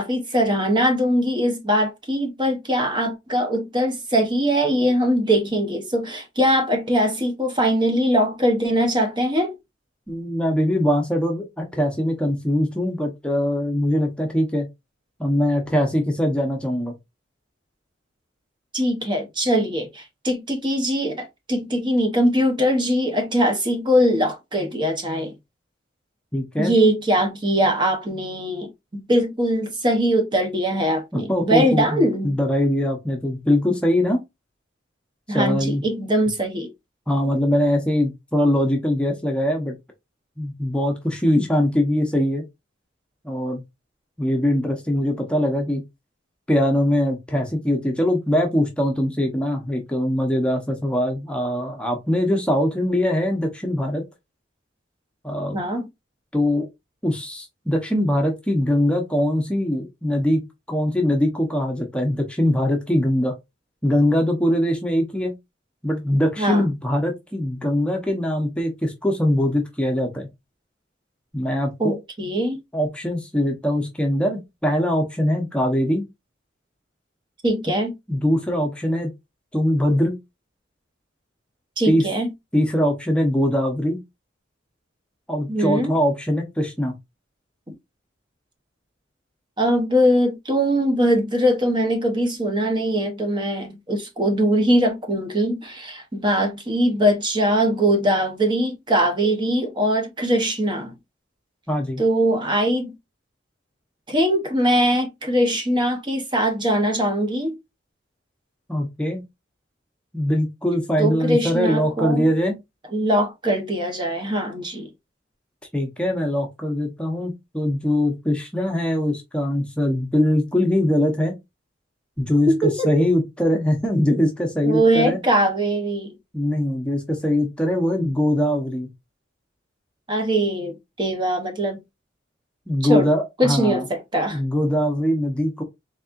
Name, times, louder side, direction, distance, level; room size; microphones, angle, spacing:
voice 1, 0.0-9.5 18.7-25.3 26.6-32.4 35.3-36.7 55.5-55.9 66.4-66.6 71.8-72.6 77.4-78.0 81.8-82.3 85.5-85.9 89.6-101.0 102.0-103.0 104.1-107.5 111.0-112.3 112.9-114.9 122.5-123.0 124.6-126.1 130.1-131.8 132.9-133.1 133.4-134.4, equal, 25° right, 0.8 m, -21 dB
voice 2, 10.1-14.7 15.2-16.9 26.3-26.7 31.1-34.2 35.3-35.8 37.1-39.7 40.4-42.4 43.2-43.6 44.2-45.8 46.5-54.0 55.2-55.6 56.3-56.7 57.0-63.3 63.8-65.3 65.8-70.3 71.3-71.9 72.7-76.0 78.1-79.1 79.5-80.2 81.8-82.1 82.5-84.0 85.3-86.9 101.7-102.0 108.7-109.2 110.1-112.6 115.7-121.3 122.2-125.2 126.3-128.9 132.7-133.8 134.3-135.6, left 1 dB, 5° left, 0.8 m, -22 dB
4.2 x 3.5 x 2.4 m
head